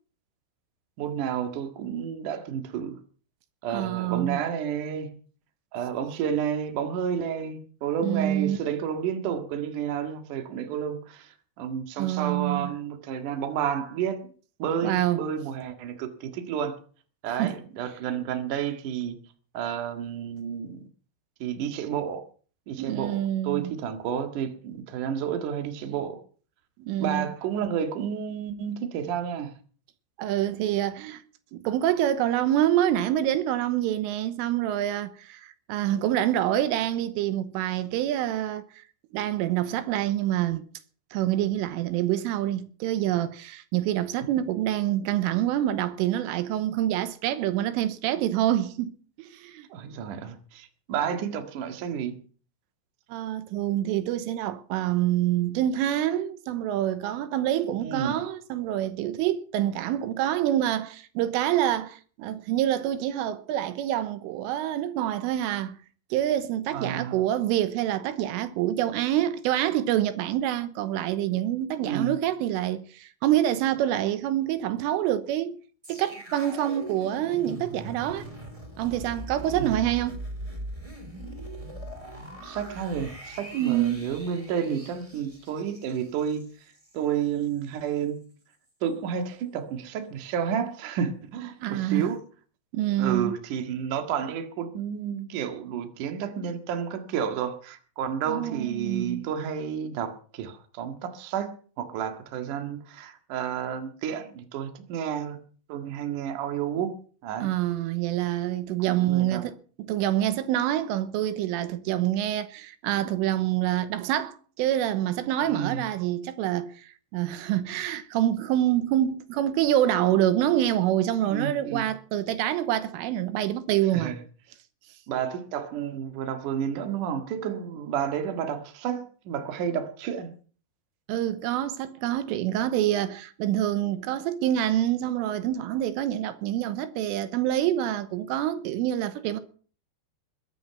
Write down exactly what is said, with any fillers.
Môn nào tôi cũng đã từng thử. Ờ, bóng Ờ, đá này, ờ, bóng chuyền này, bóng hơi này, cầu lông này, ừm, sự đánh cầu lông liên tục, gần như ngày nào đi học về cũng đánh cầu lông. Ừm, xong sau ờ, ờ, một thời gian bóng bàn cũng biết, bơi wow. bơi mùa hè này cực kỳ thích luôn. Đấy, đợt gần gần đây thì ờ, thì đi chạy bộ, đi chạy bộ tôi thi Ừm, thoảng có dịp thời gian rỗi tôi hay đi chạy bộ. ừm. Bà cũng là người cũng thích thể thao nha. Ừ thì ờ, cũng có chơi cầu lông á, mới nãy mới đến cầu lông về nè, xong rồi ờ, à, cũng rảnh rỗi đang đi tìm một vài cái ờ, đang định đọc sách đây, nhưng mà thôi nghĩ đi nghĩ lại để bữa sau đi, chứ giờ nhiều khi đọc sách nó cũng đang căng thẳng quá, mà đọc thì nó lại không không giải stress được, mà nó thêm stress thì thôi. Ôi giời ơi, bà ai thích đọc loại sách gì? Ờ, thường thì tôi sẽ đọc um, trinh thám, xong rồi có tâm lý cũng có, Ừ. xong rồi tiểu thuyết tình cảm cũng có, nhưng mà được cái là ờ, hình như là tôi chỉ hợp với lại cái dòng của nước ngoài thôi hà, chứ tác giả À. của Việt hay là tác giả của châu Á châu Á thì trừ Nhật Bản ra, còn lại thì những tác giả của nước Ừ. khác thì lại không hiểu tại sao tôi lại không cái thẩm thấu được cái cái cách văn phong của những tác giả đó. Ông thì sao, có cuốn sách nào hay hay không? Sách hay à? Sách mà nhớ bên tên thì chắc tôi ít, tại vì tôi tôi hay tôi cũng hay thích đọc sách về self-help một xíu. À, Ừ, ừm, thì nó toàn những cái cuốn kiểu nổi tiếng tác nhân tâm các kiểu rồi, còn đâu thì tôi hay đọc kiểu tóm tắt sách, hoặc là có thời gian ờ, tiện thì tôi thích nghe, tôi hay nghe audiobook đấy. à, vậy là thuộc Cũng dòng người nghe thích, đọc. thuộc dòng nghe sách nói, còn tôi thì là thuộc dòng nghe, à, thuộc dòng là đọc sách, chứ là mà sách nói mở ra Ừ. thì chắc là à, không không không không cái vô đầu được, nó nghe một hồi xong rồi nó Ừ. Ừ. qua từ tay trái nó qua tay phải rồi nó bay đi mất tiêu luôn à. Bà thích đọc, vừa đọc vừa nghiền ngẫm đúng không? Thế cơ, bà đấy là bà đọc sách, bà có hay đọc truyện? Ừ, có sách có truyện có, thì à, bình thường có sách chuyên ngành, xong rồi thỉnh thoảng thì có những đọc những dòng sách về tâm lý, và cũng có kiểu như là phát triển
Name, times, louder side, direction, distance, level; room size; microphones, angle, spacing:
voice 1, 1.0-3.0 3.6-5.1 5.7-14.3 14.6-16.8 17.2-19.2 19.5-20.8 21.4-22.2 22.7-26.2 27.0-29.5 49.7-52.2 57.8-58.2 66.7-67.2 71.8-72.2 79.5-79.9 82.4-86.5 86.9-88.2 88.8-92.2 93.0-105.4 105.7-107.5 108.8-109.5 115.4-115.8 121.2-121.9 123.9-124.2 125.1-130.3, right 8 dB, 55° right, 2.6 m, -31 dB
voice 2, 3.7-4.4 8.0-8.6 12.0-12.7 14.8-15.2 17.4-17.6 22.8-23.8 26.8-27.3 30.2-31.2 31.5-38.6 39.1-40.7 41.1-49.7 53.1-65.8 66.1-75.6 75.9-78.3 78.8-80.2 83.5-84.1 91.6-92.1 92.7-93.3 98.2-99.3 107.4-109.5 109.9-124.1 131.1-139.4, right 12 dB, 85° right, 3.5 m, -26 dB
sound 1, 75.8-87.0 87.3-87.5, right 1 dB, 15° right, 1.1 m, -41 dB
21.5 x 9.4 x 5.8 m
omnidirectional pair, 5.7 m